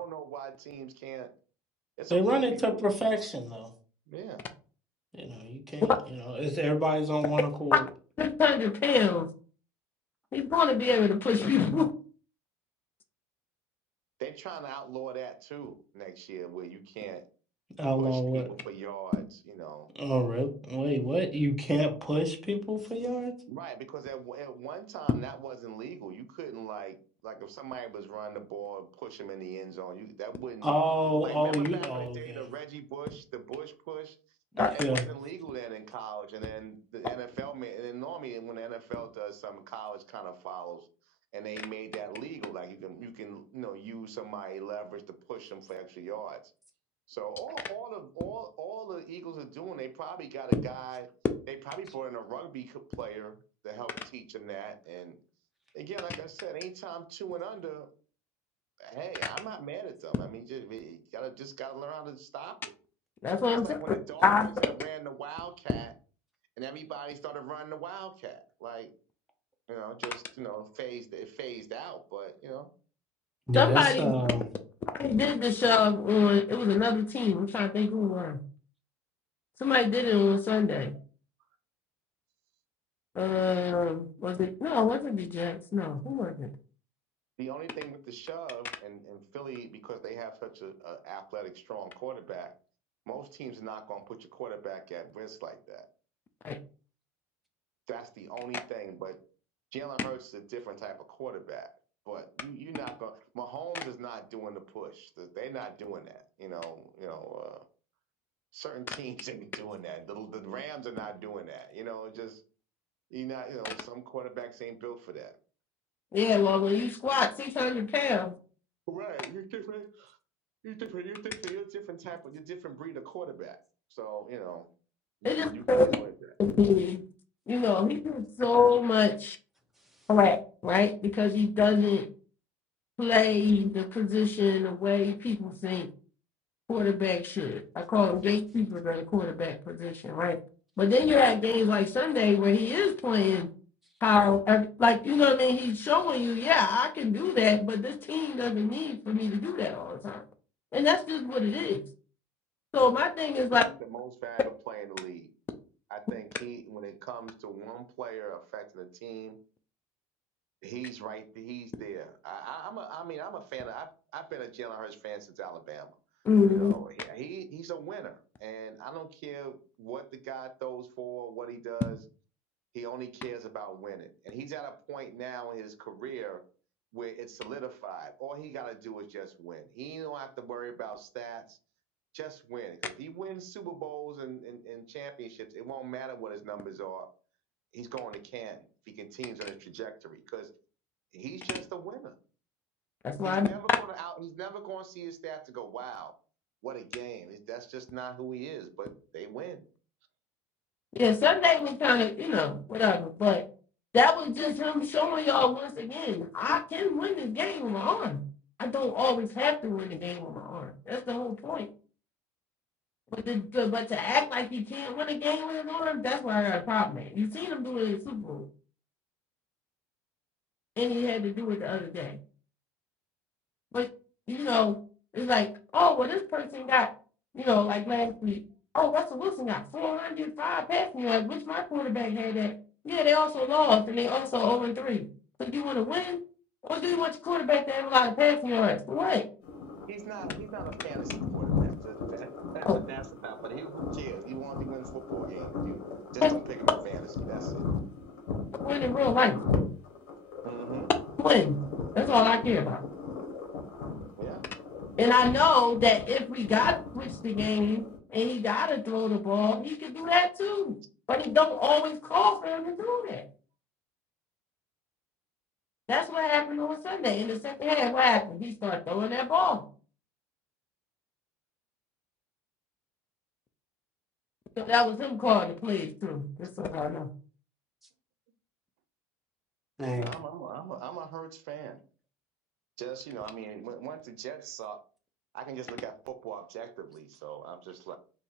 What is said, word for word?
don't know why teams can't. It's they run it to perfection, though. Yeah. You know, you can't, you know, it's everybody's on one accord. six hundred pounds. He's going to be able to push people. They're trying to outlaw that, too, next year, where you can't outlaw push people what? for yards, you know. Oh, really? Wait, what? You can't push people for yards? Right, because at, at one time, that wasn't legal. You couldn't, like, like if somebody was running the ball and push him in the end zone, you that wouldn't. Oh, like, oh, you know. Oh, the, yeah. the Reggie Bush, the Bush push. It yeah. wasn't legal then in college, and then the N F L made. And then normally, when the N F L does something, college kind of follows, and they made that legal. Like you can, you can, you know, use somebody leverage to push them for extra yards. So all, all the all, all the Eagles are doing, they probably got a guy. They probably brought in a rugby player to help teach them that. And again, like I said, anytime two and under, hey, I'm not mad at them. I mean, just you gotta just gotta learn how to stop it. That's what I'm saying. When the Dolphins had ran the Wildcat, and everybody started running the Wildcat, like, you know, just, you know, phased it phased out. But you know, somebody um... did the shove on. It was another team. I'm trying to think who won. Somebody did it on Sunday. Uh, was it? No, it wasn't the Jets. No, who was it? The only thing with the shove and, and Philly, because they have such an athletic, strong quarterback. Most teams are not going to put your quarterback at risk like that. Right. That's the only thing. But Jalen Hurts is a different type of quarterback. But you, you're not going. Mahomes is not doing the push. They're not doing that. You know. You know. Uh, certain teams ain't doing that. The, the Rams are not doing that. You know. Just you not. You know. Some quarterbacks ain't built for that. Yeah. Well, when you squat six hundred pounds. Right. You're different. You're different. You're different. You're a different type of. You're a different breed of quarterback. So you know. You, just, you, can you know, he does so much crap, right? Because he doesn't play the position the way people think quarterback should. I call them gatekeepers at the quarterback position, right? But then you have games like Sunday where he is playing how, like, you know what I mean? He's showing you, yeah, I can do that, but this team doesn't need for me to do that all the time. And that's just what it is. So my thing is like the most valuable player in the league. I think he, when it comes to one player affecting the team, he's right. He's there. I, I'm. A, I mean, I'm a fan. Of, I, I've been a Jalen Hurts fan since Alabama. Mm-hmm. You know, he he's a winner, and I don't care what the guy throws for, what he does. He only cares about winning, and he's at a point now in his career where it's solidified. All he got to do is just win. He don't have to worry about stats. Just win. If he wins Super Bowls and, and, and championships, it won't matter what his numbers are. He's going to Canton if he continues on his trajectory because he's just a winner. That's why he's never going to out. He's never going to see his stats and go, "Wow, what a game!" That's just not who he is. But they win. Yeah, Sunday was kind of, you know, whatever. But that was just him showing y'all once again, I can win this game with my arm. I don't always have to win the game with my arm. That's the whole point. But to, but to act like he can't win a game with his arm, that's why I got a problem, man. You've seen him do it in the Super Bowl. And he had to do it the other day. But, you know, it's like, oh, well, this person got, you know, like last week, oh, Russell Wilson got four hundred five passing yards, which my quarterback had that. Yeah, they also lost, and they also oh and three. So do you want to win, or do you want your quarterback to have a lot of passing yards? For what? He's not, he's not a fantasy quarterback. That's what that's about. But he who cares? He wants to win football games. You just don't pick him in fantasy. That's it. Win in real life. Mm-hmm. Win. That's all I care about. Yeah. And I know that if we got to switch the game and he got to throw the ball, he can do that too. But he don't always call for him to do that. That's what happened on Sunday. In the second half, what happened? He started throwing that ball. So that was him calling the plays too. Just so I know. Hey. I'm, I'm, I'm, a, I'm a Hurts fan. Just, you know, I mean, once the Jets suck, I can just look at football objectively. So I'm just like,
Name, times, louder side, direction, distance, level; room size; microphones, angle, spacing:
voice 1, 0.0-1.3 2.0-2.9 4.1-4.4 14.2-17.3 18.0-19.9 23.5-30.7 31.2-34.2 34.6-40.9 41.3-46.4 47.1-51.1 51.5-53.4 53.6-55.2 55.7-57.9 58.8-62.8 63.5-65.9 66.6-68.9 69.7-72.7 87.4-92.5 93.1-95.9 97.9-99.2 99.7-101.7 102.1-107.6 108.5-112.4 113.1-115.3 118.9-120.2 120.6-123.6 123.9-124.7 125.2-126.1 153.5-155.3 155.9-159.4 160.6-165.9 166.5-172.0 172.7-176.4 176.9-181.6 182.1-187.1 187.7-190.5 191.1-192.1 193.2-196.1 196.6-199.6 239.9-245.8 246.1-247.7 250.4-250.9 254.2-254.5 279.9-281.8 282.8-284.8 285.3-288.0, right 9 dB, 90° right, 0.5 m, -40 dB
voice 2, 2.1-3.7 5.1-7.8 17.8-18.4 20.0-23.3 30.6-32.4 34.8-35.0 73.5-74.4 279.8-280.1, equal, 5° right, 0.8 m, -29 dB
voice 3, 8.2-9.3 10.3-11.9 34.6-34.7 63.2-63.9 64.2-64.5 73.5-74.1 74.9-78.4 79.6-81.0 83.2-86.5 96.4-96.6 116.1-118.3 125.2-125.9 126.4-127.0 127.5-129.4 130.1-132.1 133.0-135.9 136.7-140.4 140.8-143.5 144.0-150.2 150.7-151.8 152.7-153.6 166.3-166.8 193.0-193.5 201.0-203.4 203.9-208.2 208.6-211.7 213.3-218.4 220.8-222.2 223.7-223.9 224.3-224.8 225.1-226.9 227.3-228.4 228.7-232.5 232.8-235.1 235.4-236.2 236.7-239.3 242.7-242.8 246.2-246.4 248.6-249.4 251.2-251.6 251.9-252.8 255.0-257.8 258.1-260.8 261.1-263.2 265.9-269.6 274.6-277.1, left 5 dB, 30° left, 0.4 m, -26 dB
sound 1, 239.4-258.0, left 5 dB, 90° left, 0.9 m, -36 dB
2.6 x 2.6 x 4.0 m
cardioid pair, 130°, 7 cm